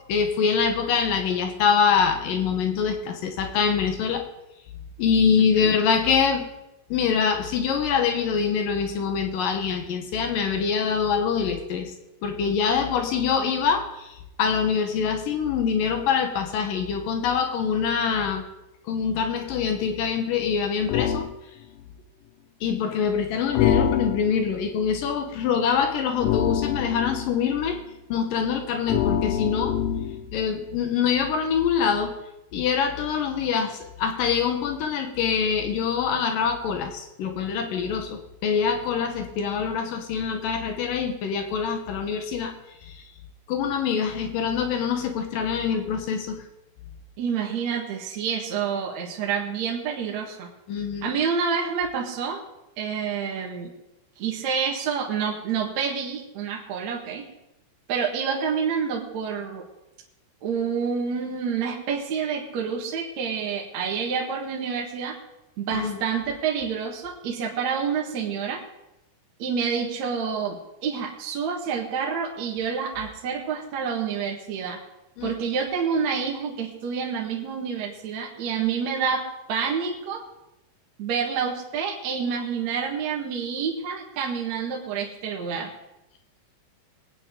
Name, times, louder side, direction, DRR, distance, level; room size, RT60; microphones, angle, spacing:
voice 1, 0.1-4.2 5.0-6.5 6.9-11.9 12.2-14.1 14.4-18.4 18.9-21.3 22.6-27.8 28.1-29.7 30.3-32.1 32.5-42.5 43.5-46.4 50.7-51.1 65.7-66.0 75.2-75.4, left 6 dB, 70° left, 5 dB, 2.2 m, -24 dB
sound 1, 20.9-21.3 23.6-24.5 26.2-27.3 28.9-30.3, left 9 dB, 85° left, 2.0 m, -24 dB
voice 2, 47.2-50.5 51.0-52.4 52.8-53.7 54.2-57.2 57.9-59.6 60.4-65.1 65.6-68.6 69.4-74.8 75.2-80.2 81.0-85.7, right 6 dB, 55° right, -1 dB, 2.2 m, -28 dB
23.0 x 9.0 x 3.8 m, 0.92 s
omnidirectional pair, 5.2 m